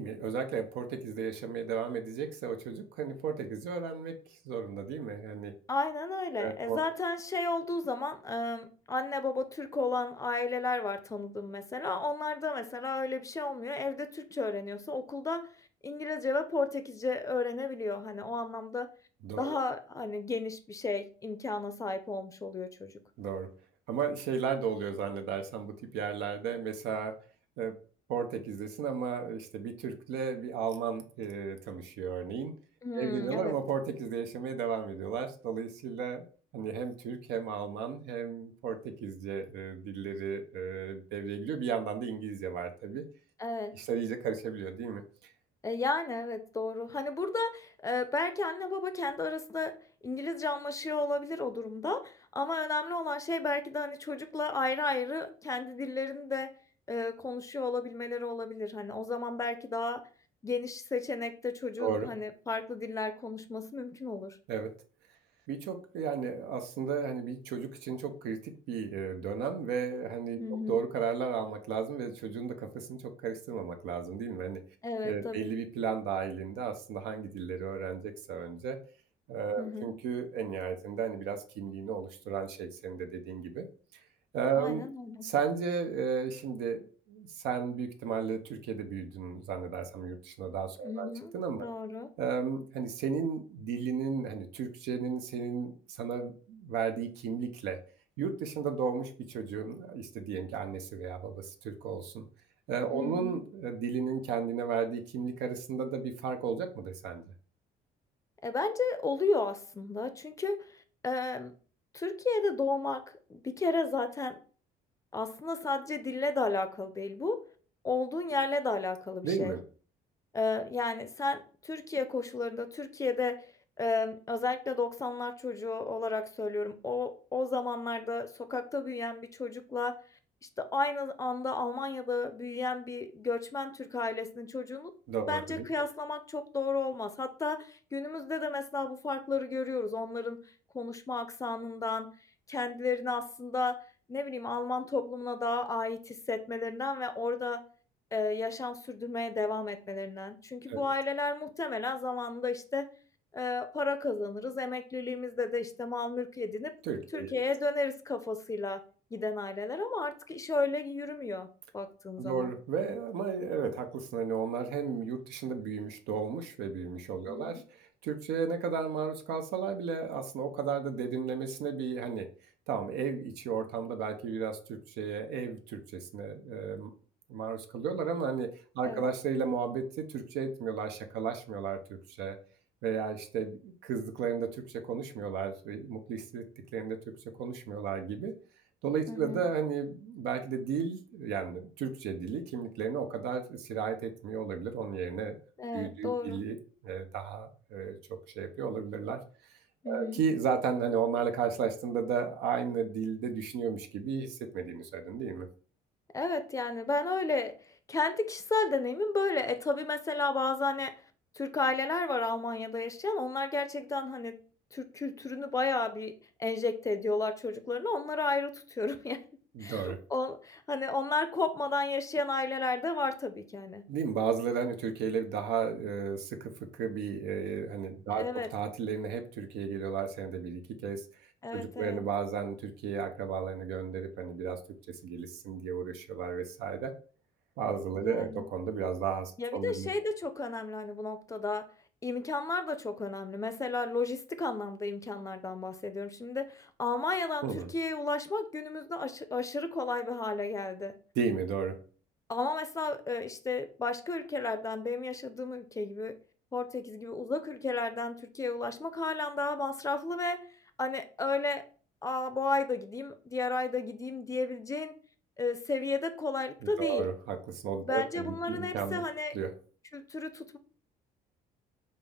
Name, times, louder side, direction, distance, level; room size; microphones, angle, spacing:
voice 1, 0.0-4.2 4.4-5.5 6.4-6.8 19.2-19.6 23.2-23.5 23.9-27.2 27.6-27.7 28.1-32.5 33.0-36.2 36.5-43.0 43.7-45.0 61.8-62.1 64.5-64.7 65.5-70.4 70.7-74.6 75.0-78.8 79.3-83.6 84.3-84.9 85.2-91.7 92.2-97.8 98.2-102.2 102.7-107.3 119.2-119.6 135.1-135.6 150.7-150.9 156.8-157.4 162.2-167.6 168.0-172.3 172.7-176.9 177.3-178.5 178.7-182.4 182.8-186.5 186.7-187.1 187.4-188.3 188.8-195.4 195.7-196.6 196.8-198.0 198.3-199.2 199.9-205.5 219.5-220.0 223.9-231.1 231.5-234.6 234.9-236.9 237.6-239.9 247.4-247.7 251.2-251.8 266.8-269.0 269.3-269.5, right 6 dB, 85° right, 0.6 m, -34 dB
voice 2, 5.7-15.5 15.8-18.9 19.4-22.9 32.8-33.6 43.4-43.8 45.6-49.8 50.0-56.5 56.9-60.1 60.4-64.4 70.4-70.8 74.8-75.5 79.6-79.9 84.5-85.2 90.8-91.3 91.6-92.1 102.9-103.4 108.4-111.5 111.9-113.0 113.3-114.4 115.1-117.4 117.8-119.5 120.3-123.5 123.8-130.0 130.6-134.9 135.3-140.4 140.7-142.1 142.5-143.8 144.1-147.6 148.1-152.9 153.3-156.7 157.1-158.8 159.1-161.5 161.7-162.5 167.3-167.6 178.8-179.0 189.1-189.4 195.6-196.4 199.8-200.2 206.1-207.6 207.9-210.9 211.3-214.4 214.7-216.1 216.4-219.2 219.6-223.9 228.1-228.5 231.4-232.0 237.9-238.4 239.4-241.7 242.0-250.9 252.3-256.2 256.5-260.4 260.8-261.6 262.0-264.9 265.4-267.0 267.8-269.3 269.9-270.6, left 3 dB, 20° left, 0.5 m, -33 dB
5.2 x 2.1 x 3.5 m
cardioid pair, 110°, 17 cm